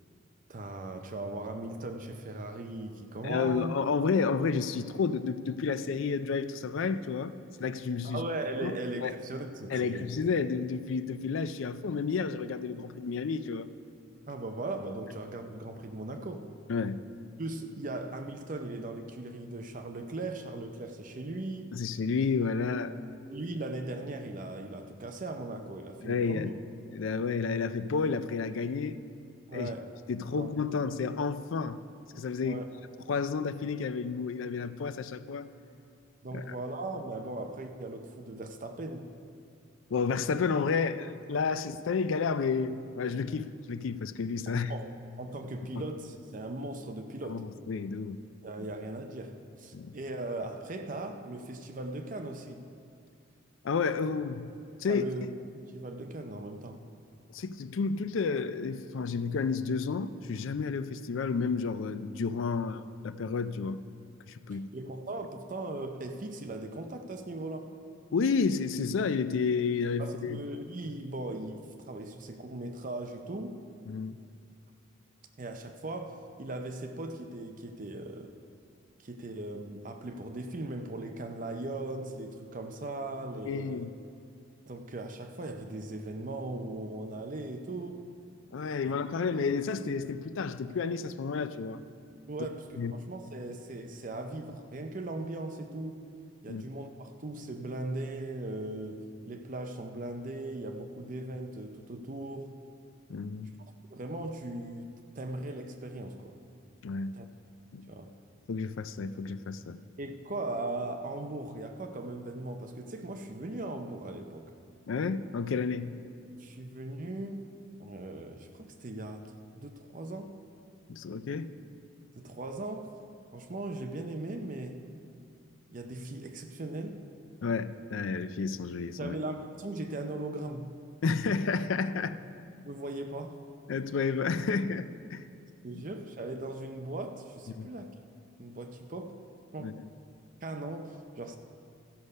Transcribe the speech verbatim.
T'as- tu vas avoir Hamilton chez Ferrari qui Euh, en, en vrai, en vrai, je suis trop de- de- depuis la série Drive to Survive, tu vois. C'est là que je me suis. Ah ouais, elle est, elle est Ouais, exceptionnelle cette elle est série. exceptionnelle. De- Depuis, depuis là, je suis à fond. Même hier, j'ai regardé le Grand Prix de Miami, tu vois. Ah bah voilà, bah donc tu regardes le Grand Prix de Monaco. Ouais, Plus, il y a Hamilton, il est dans l'écurie de Charles Leclerc. Charles Leclerc, c'est chez lui. c'est chez lui, voilà. Lui, l'année dernière, il a, il a tout cassé à Monaco. Il a fini Ouais, il a, premier. il a- ouais, il a, il a fait pole, après il a gagné. Et j- Ouais. j'étais trop Non. content, c'est enfin. Parce que ça faisait Ouais. trois ans d'affilée qu'il avait, une- il avait la poisse à chaque fois. Donc voilà, mais bon, après, il y a l'autre fou de Verstappen. Bon, Verstappen, en vrai, là, c'est- cette année, il galère, mais ouais, je le kiffe. Je le kiffe parce que lui, ça. Franchement, en tant que pilote, c'est un monstre de Ah pilote. bon, oui, de ouf. Il n'y a, il y a rien à dire. Et euh, après, tu as le Festival de Cannes aussi. Ah ouais, euh, tu Tu as sais, le Festival de Cannes en même temps. c'est que tout, tout le- enfin, j'ai vécu à Nice deux ans, je suis jamais allé au festival, ou même genre euh, durant euh, la période, tu vois, que je peux. Et pourtant, pourtant euh, F X, il a des contacts à ce niveau-là. Oui, c'est c'est ça, il était. Il avait Parce que fait. lui, bon, il travaille sur ses courts-métrages et tout. Mhm. Et à chaque fois, il avait ses potes qui étaient, qui étaient, euh, qui étaient euh, appelés pour des films, même pour les Cannes Lions, les trucs comme ça. Les... Et Donc euh, à chaque fois, il y avait des événements où on allait et tout. ouais, il m'en a parlé, mais ça, c'était c'était plus tard, j'étais plus à Nice à ce moment-là, tu vois. Donc, Ouais, parce que euh, franchement, c'est, c'est, c'est à vivre. Rien que l'ambiance et tout. Il y a du monde partout, c'est blindé. Euh, les plages sont blindées. Il y a beaucoup d'événements tout autour. Je mhm. pense que vraiment, tu t'aimerais l'expérience, quoi. Ouais, T'aimerais, tu vois. faut que je fasse ça, il faut que je fasse ça. Et quoi, à Hambourg, il y a quoi comme événement? Parce que tu sais que moi, je suis venu à Hambourg à l'époque. Ouais? En quelle année? Je suis venu, euh, je crois que c'était il y a deux trois ans. Ok? deux trois ans. Franchement, j'ai bien aimé, mais il y a des filles exceptionnelles. Ouais, ouais, les filles sont jolies, elles sont J'avais jolies. l'impression que j'étais un hologramme. Je ne me voyais pas. Et toi, Eva? Je te jure, j'allais dans une boîte, je sais plus laquelle, une boîte hip-hop. Ouais. Bon, Canon, genre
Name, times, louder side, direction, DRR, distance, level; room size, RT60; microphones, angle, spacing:
voice 1, 0.5-3.7 8.0-10.1 14.3-16.5 17.4-21.7 23.3-26.5 29.5-29.9 30.3-30.5 32.4-32.7 36.2-39.1 44.7-44.9 45.2-47.4 48.4-52.7 54.9-55.3 55.5-56.8 64.5-67.7 70.0-73.6 75.4-78.3 79.0-83.9 84.7-88.1 88.8-88.9 92.3-96.1 96.4-102.6 103.9-106.4 107.1-107.3 107.9-108.1 110.0-114.5 116.4-117.5 117.8-119.3 119.5-120.3 122.2-123.0 123.3-124.8 125.7-127.0 129.0-130.7 132.6-133.4 135.6-137.9 138.4-139.2 139.5-139.8 140.4-141.4, right 2 dB, 40° right, 6 dB, 0.6 m, -38 dB
voice 2, 3.2-7.3 7.6-8.2 8.6-8.7 9.0-9.1 9.7-13.7 16.7-17.0 21.7-23.0 26.0-26.5 26.9-29.0 29.5-29.7 30.1-31.8 32.2-32.6 33.1-35.5 36.3-36.5 39.9-44.7 47.2-48.2 49.7-49.9 53.6-54.5 54.8-55.3 57.3-63.8 64.3-64.7 68.1-70.4 73.9-74.2 83.5-83.9 88.5-91.8 92.8-92.9 96.5-96.6 103.1-103.5 106.8-107.2 107.7-107.8 108.5-109.8 114.9-116.0 120.9-121.5 127.4-129.2 131.0-132.2 133.7-135.2 137.5-137.7 139.6-139.9, left 5 dB, 75° left, 13 dB, 0.4 m, -31 dB
14.5 x 6.6 x 5.4 m, 2.4 s
head